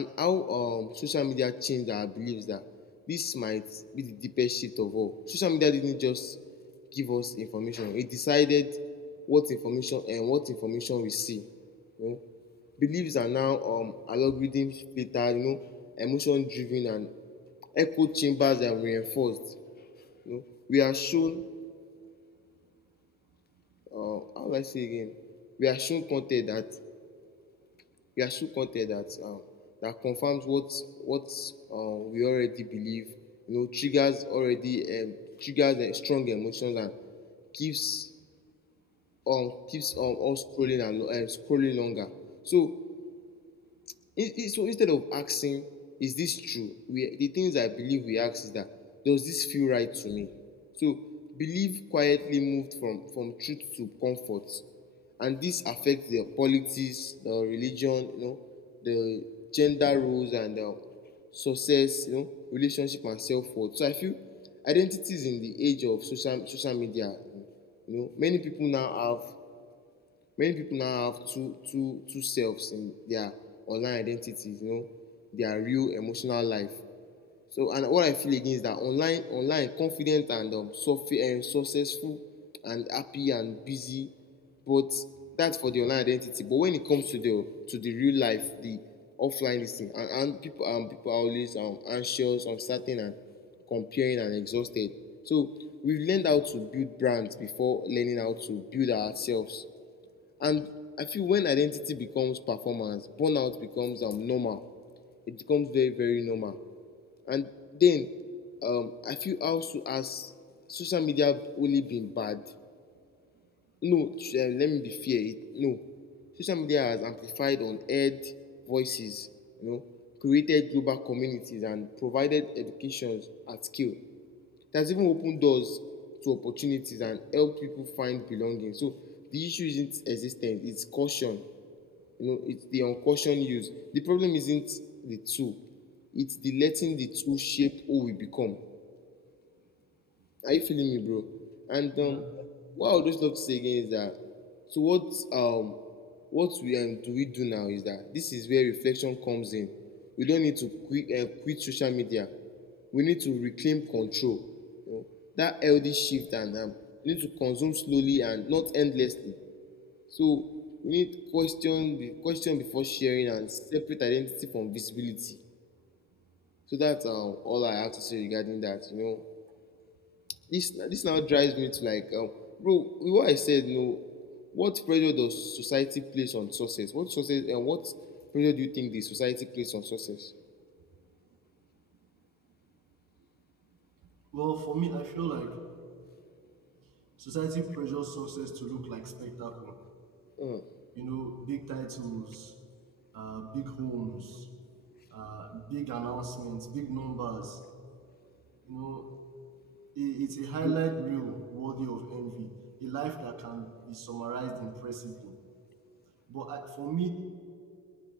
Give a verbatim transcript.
How um, social media changed our beliefs that this might be the deepest shift of all. Social media didn't just give us information; it decided what information and what information we see. You know? Beliefs are now um, algorithm filtered, you know, emotion driven, and echo chambers are reinforced. You know? We are shown. Uh, how do I say again? We are shown content that we are shown content that. Um, that confirms what what uh, we already believe, you know, triggers already um, triggers uh, strong emotions, and keeps um keeps um us scrolling and uh, scrolling longer. So, it, it, so instead of asking, is this true? We the things I believe we ask is that, does this feel right to me? So, belief quietly moved from from truth to comfort, and this affects the politics, the religion, you know, the gender roles, and uh, success, you know, relationship and self-worth. So I feel identities in the age of social social media, you know, many people now have many people now have two two two selves in their online identities, you know, their real emotional life. So, and what I feel again is that online online confident and um, and successful and happy and busy, but that's for the online identity. But when it comes to the to the real life, the offline listing, and, and people um, people are always um, anxious, uncertain, and comparing and exhausted. So we've learned how to build brands before learning how to build ourselves. And I feel when identity becomes performance, burnout becomes um, normal. It becomes very, very normal. And then um, I feel also as social media only been bad. No, uh, let me be fair. No, social media has amplified unheard voices, you know, created global communities, and provided educations at scale. It has even opened doors to opportunities and helped people find belonging. So the issue isn't existence; it's caution. You know, it's the uncautioned use. The problem isn't the tool; it's the letting the tool shape who we become. Are you feeling me, bro? And um, what I would just love to say again is that, so what um what we um, do we do now is that this is where reflection comes in. We don't need to quit, uh, quit social media. We need to reclaim control. You know, that healthy shift, and um, we need to consume slowly and not endlessly. So we need question question before sharing, and separate identity from visibility. So that's um, all I have to say regarding that. You know, this this now drives me to like, um, bro, what I said, you know, what pressure does society place on success? What success and what pressure do you think the society places on success? Well, for me, I feel like society pressures success to look like spectacle. Mm. You know, big titles, uh, big homes, uh, big announcements, big numbers. You know, it, it's a highlight reel worthy of envy, a life that can be summarized impressively. But I, for me,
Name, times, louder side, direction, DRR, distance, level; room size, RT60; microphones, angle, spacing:
voice 1, 0.0-2.6 3.1-6.4 6.9-8.7 9.3-11.4 12.0-12.2 12.8-15.6 16.0-17.1 17.7-19.4 20.3-20.4 20.7-21.5 23.9-25.1 25.6-26.7 28.2-29.4 29.8-33.1 33.5-35.1 35.4-36.9 37.5-38.1 39.3-42.1 42.4-42.7 44.2-45.7 46.0-48.7 49.0-50.3 50.8-51.0 51.3-54.6 55.2-58.4 58.8-59.3 59.5-60.8 61.3-64.2 64.6-67.4 67.9-69.2 70.4-73.3 73.7-74.9 75.3-76.7 77.5-82.2 82.6-84.1 84.7-85.0 85.4-88.8 89.2-93.1 93.7-94.9 95.3-95.5 95.8-99.6 100.4-100.7 101.0-104.6 105.3-106.6 107.3-108.1 108.6-110.3 110.7-112.4 113.8-115.8 116.4-118.3 118.7-119.3 119.6-119.8 120.2-124.0 124.7-125.8 126.3-129.0 129.3-131.4 132.2-135.6 136.1-138.6 140.4-141.3 141.7-142.2 142.8-144.2 144.7-145.7 146.3-149.7 150.2-152.3 152.9-154.4 154.9-155.0 155.4-156.7 157.0-159.3 160.1-160.5 160.8-165.4 166.7-169.2 170.5-172.3 172.6-174.0 174.5-177.9 178.3-180.3 190.4-190.6 200.6-200.7, left 6 dB, 30° left, 15 dB, 0.5 m, -29 dB
voice 2, 184.3-185.6 187.2-189.8 190.9-192.5 193.1-194.5 195.1-197.6 198.7-199.1 200.0-202.5 202.8-205.3 206.3-207.1, right 7 dB, 80° right, 3 dB, 1.2 m, -35 dB
22.5 x 21.5 x 2.6 m, 2.5 s
cardioid pair, 115°, 32 cm